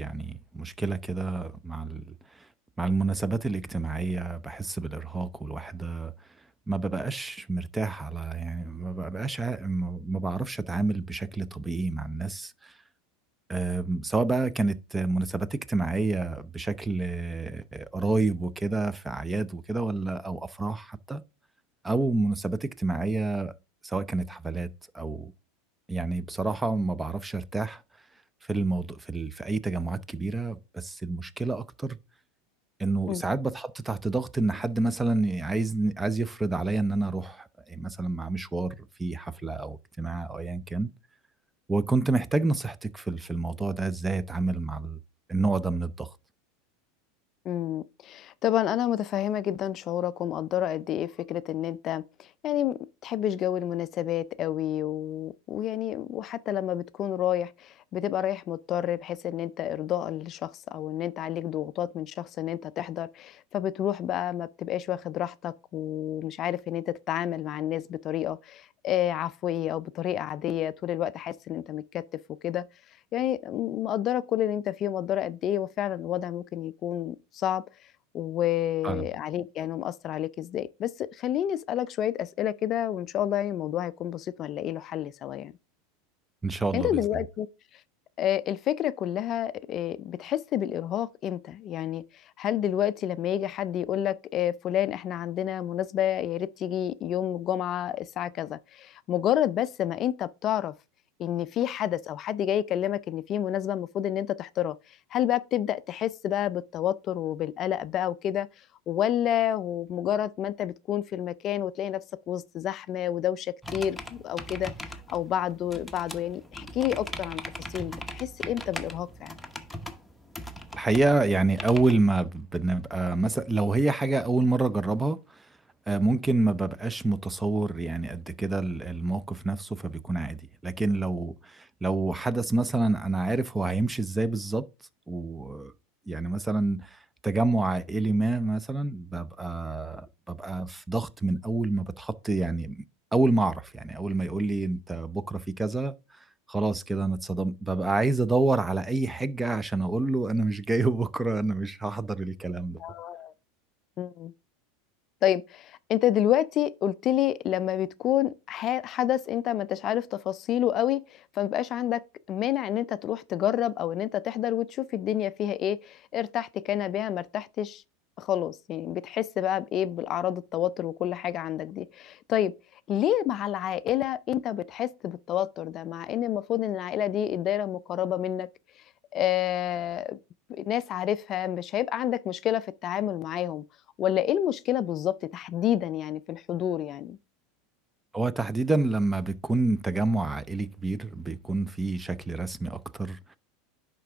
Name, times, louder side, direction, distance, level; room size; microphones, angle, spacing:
voice 1, 0.0-2.1 2.8-6.1 6.7-12.5 13.5-21.2 21.8-23.5 23.8-24.7 24.9-25.3 25.9-27.8 28.5-32.0 32.8-40.9 41.7-45.0 45.3-46.1 78.8-79.0 86.4-87.0 120.7-125.2 125.9-134.6 135.1-135.7 136.1-136.9 137.2-142.8 143.1-145.9 146.5-152.8 188.1-193.4, right 3 dB, 15° right, 0.5 m, -28 dB
voice 2, 47.5-72.0 72.4-72.7 73.1-77.6 78.1-85.5 86.7-87.5 88.2-92.0 92.4-100.7 101.2-104.8 105.1-108.5 108.9-112.0 112.3-117.4 117.7-119.3 152.8-153.3 154.0-154.3 155.2-162.0 162.3-167.8 168.2-172.5 172.9-178.5 179.1-180.2 180.5-183.6 184.0-187.2, left 11 dB, 40° left, 0.4 m, -29 dB
mechanical keyboard typing, 113.6-121.9, left 1 dB, ahead, 1.0 m, -40 dB
10.0 x 3.8 x 3.5 m
hypercardioid pair, 100°, 0 cm